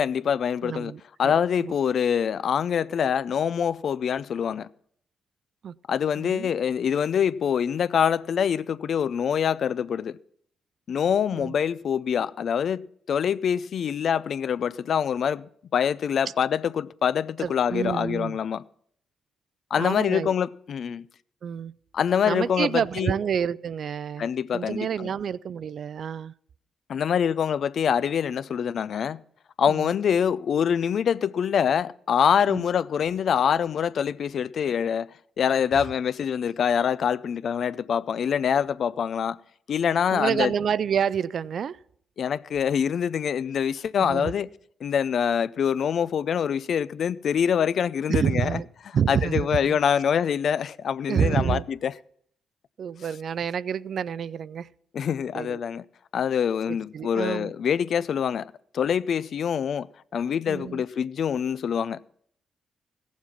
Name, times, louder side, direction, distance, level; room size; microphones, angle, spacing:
voice 1, 0.0-0.9 1.2-4.7 5.9-10.2 10.9-15.5 15.7-18.6 19.7-21.0 21.9-22.7 23.0-23.1 24.2-25.1 26.9-29.2 29.6-35.1 35.4-39.4 39.7-40.5 42.2-44.5 44.8-48.5 49.1-51.9 54.9-55.8 56.1-59.9 60.1-62.0, left 8 dB, 65° left, 0.4 m, -25 dB
voice 2, 0.6-1.7 5.6-5.7 6.2-6.5 11.3-11.5 17.4-18.4 19.8-20.3 21.4-21.7 22.3-26.3 29.7-29.9 32.5-32.7 40.1-41.8 44.0-44.3 48.1-48.7 48.9-49.8 51.1-51.7 52.8-54.7 55.3-55.6 56.7-57.5 60.5-60.8, right 7 dB, 65° right, 0.4 m, -28 dB
15.5 x 7.3 x 5.9 m
cardioid pair, 65°, 0 cm